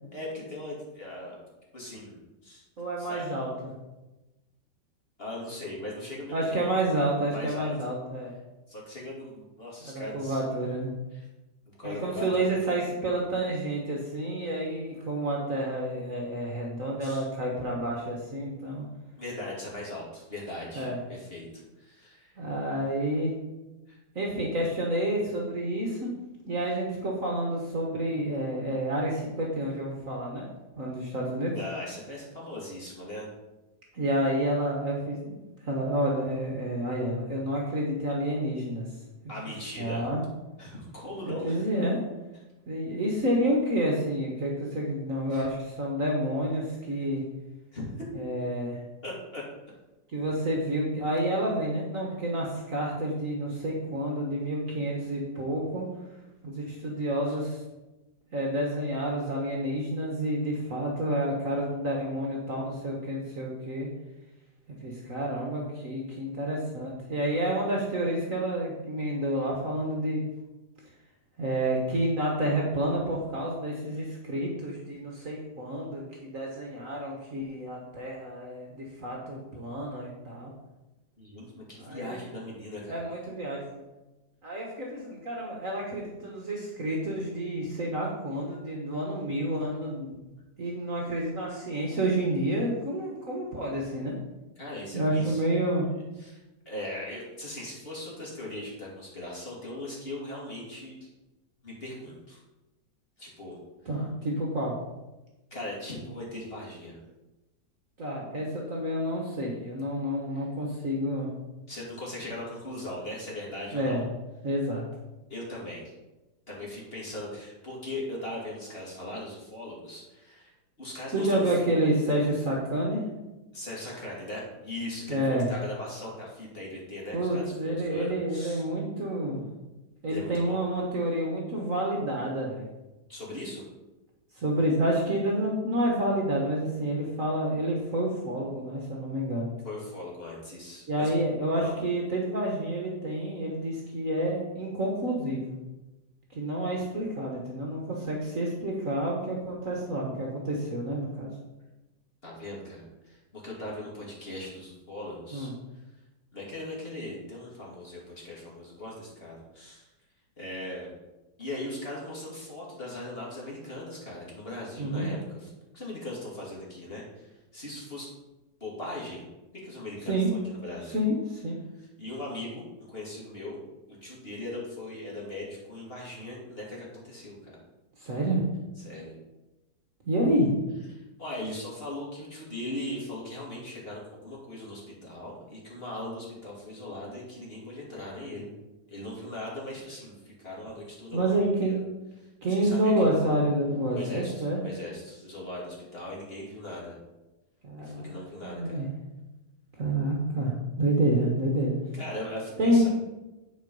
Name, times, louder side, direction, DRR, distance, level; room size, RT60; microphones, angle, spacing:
voice 1, 0.1-1.4 1.7-2.2 2.4-2.6 3.0-3.5 5.2-6.7 7.3-7.7 8.7-10.4 11.1-11.3 11.8-12.6 17.0-17.3 19.2-22.3 23.9-24.0 31.5-33.3 39.3-40.0 40.6-41.7 45.3-45.5 47.7-48.1 49.0-49.4 81.2-83.0 94.6-95.4 96.2-101.1 101.6-102.4 103.2-103.6 105.5-107.0 110.3-110.4 111.7-114.1 115.3-115.9 116.5-120.5 120.8-121.5 123.5-128.6 130.1-130.6 133.1-133.6 139.6-141.1 141.5-141.8 152.2-155.5 156.3-159.9 160.4-160.9 161.4-167.3 167.5-168.1 168.6-169.3 169.6-171.1 171.8-173.6 173.9-177.6 178.8-179.1 180.9-188.5 188.9-191.7 192.5-193.4 193.9-197.0 197.8-198.8 201.9-202.9, left 1 dB, 35° left, -4 dB, 2.6 m, -39 dB
voice 2, 2.8-3.7 6.3-8.3 9.8-10.9 11.8-18.9 20.7-21.0 22.4-23.3 24.1-26.1 26.5-30.5 30.8-31.5 33.9-35.4 35.6-38.9 39.8-40.2 41.3-42.0 42.7-47.2 48.1-48.8 50.1-55.8 56.4-57.6 58.3-63.9 64.7-70.2 71.4-80.5 81.8-82.2 82.9-83.7 84.4-90.1 90.6-94.1 94.9-95.9 103.8-104.8 108.0-111.3 113.7-114.0 114.4-114.8 121.1-123.0 125.1-125.5 127.1-129.4 130.0-132.7 134.4-139.5 140.9-145.6 146.3-151.3 155.3-155.5 164.8-165.1 170.0-170.3 170.8-171.6 178.0-178.5 180.0-180.5 191.1-191.8 192.4-194.6 197.6-198.9 199.8-201.8 202.6-202.8, right 1 dB, 50° right, -2 dB, 1.6 m, -29 dB
10.5 x 4.7 x 5.3 m, 1.0 s
omnidirectional pair, 1.8 m